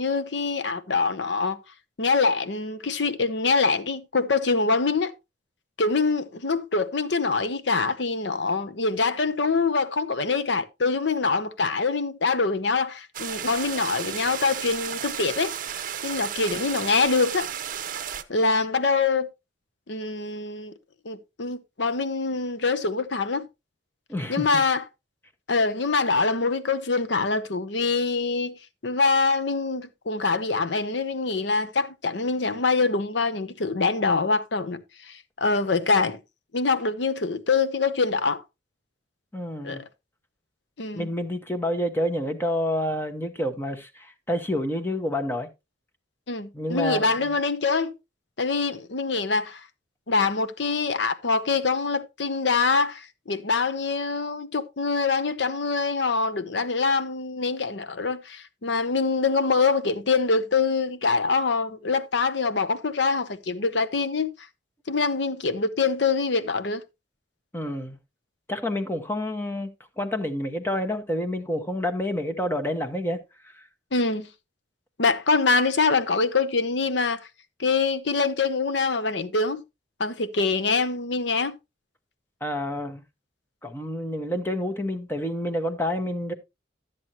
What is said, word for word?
như cái app đó nó nghe lén cái suy nghe lén cái cuộc trò chuyện của bọn mình á, kiểu mình lúc trước mình chưa nói gì cả thì nó diễn ra trơn tru và không có vấn đề cả, từ chúng mình nói một cái rồi mình trao đổi với nhau là bọn mình nói với nhau trò chuyện trực tiếp ấy, nhưng nó kiểu như nó nghe được á, là bắt đầu um, bọn mình rơi xuống vực thẳm lắm. Nhưng mà ờ, nhưng mà đó là một cái câu chuyện khá là thú vị và mình cũng khá bị ám ảnh nên mình nghĩ là chắc chắn mình sẽ không bao giờ đụng vào những cái thứ đen đỏ hoặc là ờ, với cả mình học được nhiều thứ từ cái câu chuyện đó. Ừ. Ừ. Mình mình thì chưa bao giờ chơi những cái trò như kiểu mà tài xỉu như như của bạn nói. Ừ. Nhưng mình nghĩ mà bạn đừng có nên chơi, tại vì mình nghĩ là đã một cái app họ kỳ công lập trình đã biết bao nhiêu chục người, bao nhiêu trăm người họ đứng ra để làm nên cái nữa rồi, mà mình đừng có mơ mà kiếm tiền được từ cái đó. Họ lập ra thì họ bỏ công sức ra, họ phải kiếm được lại tiền chứ, chứ mình làm mình kiếm được tiền từ cái việc đó được. ừ. Chắc là mình cũng không quan tâm đến mấy cái trò này đâu, tại vì mình cũng không đam mê mấy cái trò đỏ đen lắm ấy kìa. Ừ. Bạn, còn bạn thì sao? Bạn có cái câu chuyện gì mà cái cái lên chơi ngủ nào mà bạn ấn tượng không? Bạn có thể kể nghe em mình nghe không? À, có những lần chơi ngủ thì mình, tại vì mình là con trai, mình rất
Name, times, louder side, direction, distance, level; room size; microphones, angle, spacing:
voice 1, 0.0-1.6 2.0-5.1 5.8-15.5 16.0-17.5 18.3-19.3 19.9-20.7 21.0-23.5 24.3-24.8 25.5-36.2 36.5-38.4 39.6-39.8 40.8-41.1 46.3-47.9 48.4-49.6 50.1-64.3 64.9-66.8 73.9-74.3 75.0-77.2 77.6-79.6 80.0-81.6, left 4 dB, 70° left, 0.9 m, -24 dB
sound 1, 13.1-18.2, right 9 dB, 45° right, 0.7 m, -33 dB
voice 2, 24.1-24.6 39.3-39.8 40.9-45.5 46.5-47.2 67.5-68.0 68.5-69.7 70.0-73.7 82.4-83.0 83.6-86.3, left 1 dB, 10° left, 1.0 m, -28 dB
12.5 x 7.7 x 2.9 m
head